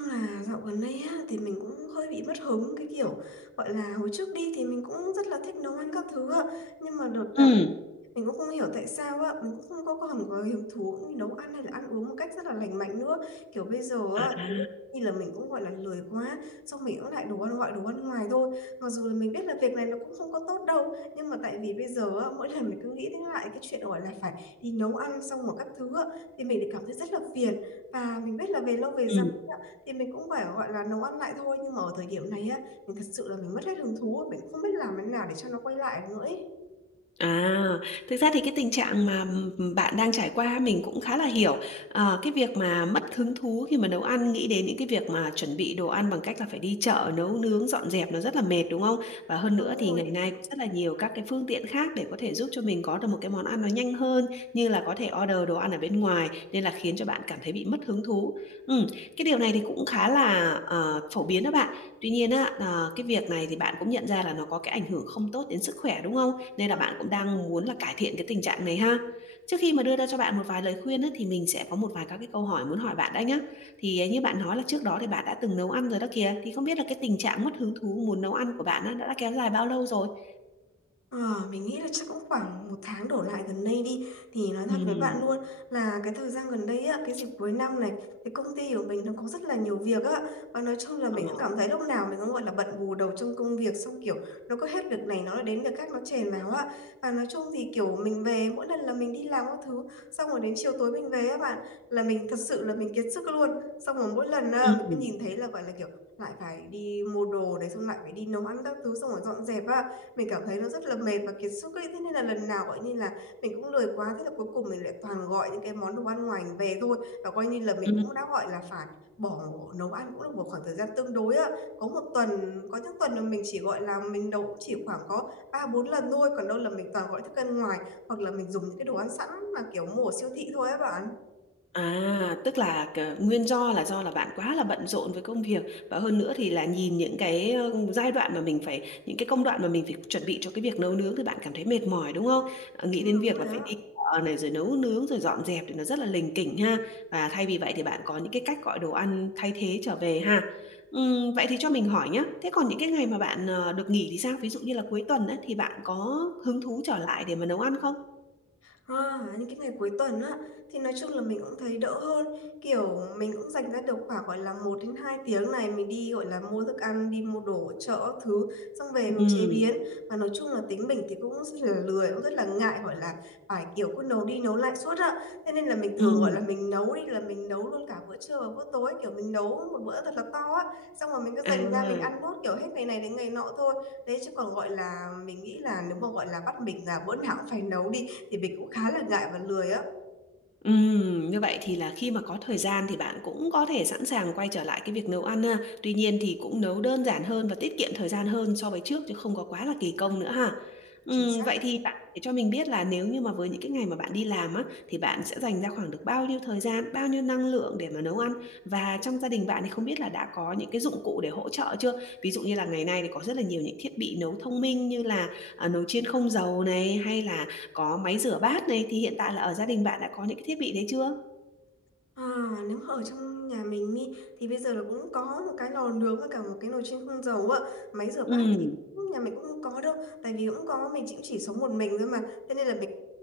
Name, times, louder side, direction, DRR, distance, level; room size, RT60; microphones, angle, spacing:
voice 1, 0.0-7.5 8.2-14.6 14.9-26.1 26.4-27.6 27.9-29.6 29.9-32.6 32.9-36.4 49.6-50.0 66.7-66.9 81.1-88.0 88.2-103.5 103.9-105.9 106.2-109.9 110.2-118.9 119.2-121.5 121.8-125.2 125.5-127.8 128.1-131.1 143.0-143.7 158.9-160.4 160.7-162.3 162.6-169.8 170.1-180.7 181.0-183.8 184.1-189.8 201.2-201.5 222.2-228.7 229.0-232.9, left 2 dB, 85° left, 10 dB, 0.9 m, -31 dB
voice 2, 7.4-7.7 14.2-14.7 29.1-29.3 37.2-80.1 84.7-85.2 91.1-91.5 104.6-105.1 117.9-118.0 131.7-158.0 169.1-169.6 176.0-176.4 181.4-182.1 190.6-201.9 202.2-221.1 228.3-228.8, left 3 dB, 30° left, 7 dB, 0.4 m, -28 dB
12.5 x 10.0 x 4.2 m, 1.2 s
head